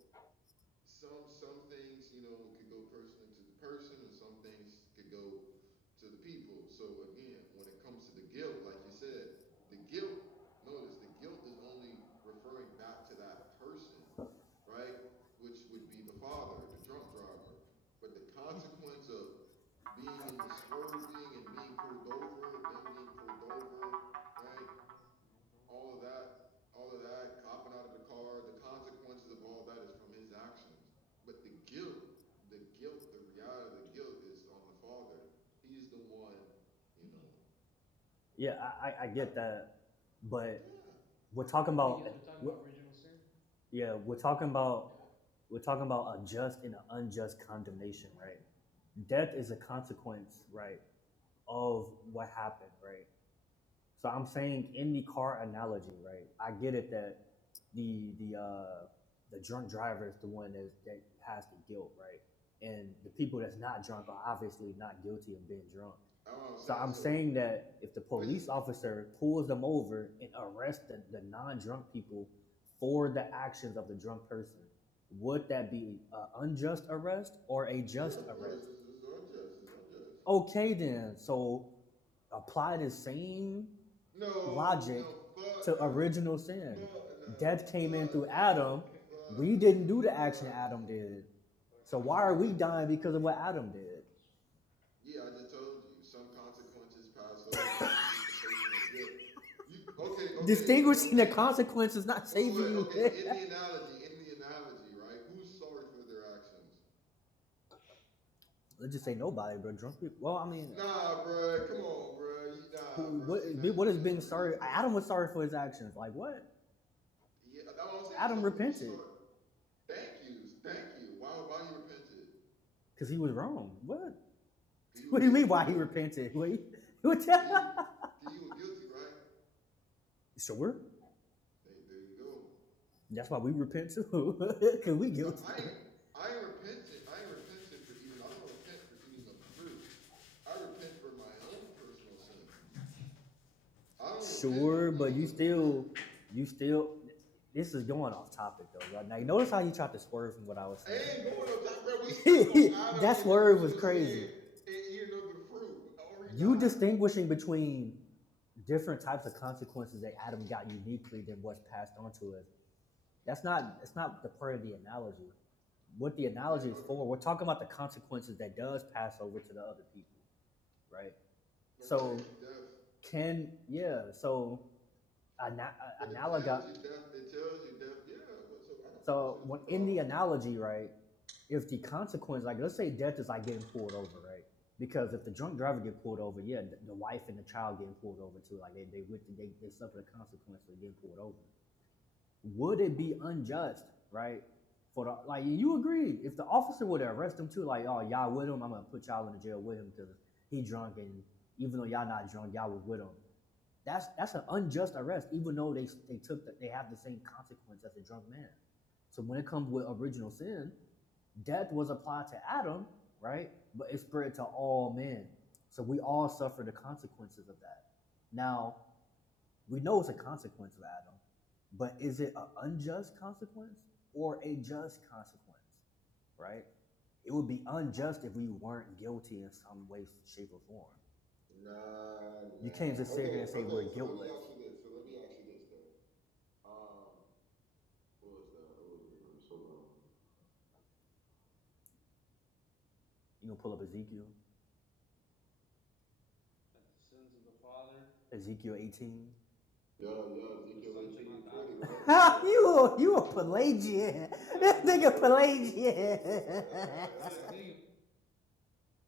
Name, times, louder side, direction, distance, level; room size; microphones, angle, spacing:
voice 1, 0.9-5.4 6.0-9.3 9.6-10.2 10.6-12.0 12.2-14.1 14.7-14.9 15.4-17.5 18.0-19.3 19.9-23.9 24.4-24.7 25.7-26.3 26.7-30.8 31.2-32.0 32.4-35.3 35.6-36.5 37.0-37.3 40.6-41.0 66.3-67.2 68.1-68.4 78.0-80.1 84.1-86.1 86.8-87.6 87.8-88.8 89.1-89.9 90.2-90.9 92.0-92.7 93.0-93.2 95.0-99.1 99.7-101.3 102.3-106.7 110.7-114.8 117.4-119.1 119.9-122.3 124.9-125.8 127.4-127.6 128.2-129.2 131.6-132.4 135.2-135.8 136.1-139.8 140.5-142.5 144.0-145.8 150.8-154.3 154.7-156.7 166.5-166.8 171.8-172.8 176.0-180.0 183.5-184.0 231.5-235.9 236.6-237.2 238.2-239.9 250.0-253.7 254.3-257.6, right 4 dB, 55° right, 2.4 m, -46 dB
voice 2, 18.5-18.9 24.4-26.4 37.0-37.3 41.8-43.3 44.8-45.1 63.9-64.2 86.6-86.8 87.2-87.4 89.1-89.2 91.7-92.8 93.1-93.4 94.2-94.4 100.9-101.6 107.7-108.1 126.3-126.6 142.9-143.2 144.4-145.5 189.9-190.0 246.7-248.2 250.5-252.1 252.4-252.7 253.1-253.3 254.5-255.1 257.2-257.7, left 4 dB, 40° left, 1.5 m, -56 dB
sound 1, 19.9-25.0, right 10 dB, 85° right, 1.0 m, -47 dB
voice 3, 38.4-39.7 40.2-40.6 41.3-42.0 42.4-42.5 43.7-44.9 45.5-48.4 49.0-50.8 51.5-53.0 54.0-57.1 57.7-58.9 59.3-62.2 62.6-66.0 66.7-72.3 72.8-74.5 75.1-78.5 80.3-81.6 82.3-83.7 84.5-85.1 85.7-86.8 87.4-88.8 89.3-91.2 91.9-94.0 97.5-99.3 100.4-103.4 108.8-110.8 113.0-116.4 118.2-119.0 123.0-124.2 125.1-126.6 127.0-128.1 130.4-130.8 133.1-135.4 144.3-145.9 146.3-147.1 147.5-150.8 152.3-154.2 156.3-157.9 158.7-162.4 163.3-165.3 165.9-169.8 170.9-171.1 171.8-172.2 173.0-174.6 175.4-176.6 179.1-180.9 181.5-184.4 184.8-191.3 192.4-193.8 194.1-194.4 195.0-200.1 200.5-201.2 201.6-203.1 203.9-207.4 207.7-208.5 209.2-210.7 211.4-212.9 213.2-213.5 213.7-215.3 215.8-217.3 217.6-217.8 218.3-218.7 219.7-221.0 221.7-223.7 224.1-225.2 226.4-226.6 227.3-230.9 232.6-234.2 243.4-244.3 248.3-249.3 252.1-257.3, left 3 dB, 15° left, 0.4 m, -34 dB
sound 2, 136.9-151.6, left 10 dB, 90° left, 0.7 m, -56 dB
9.9 x 7.1 x 6.0 m
cardioid pair, 90°, 20 cm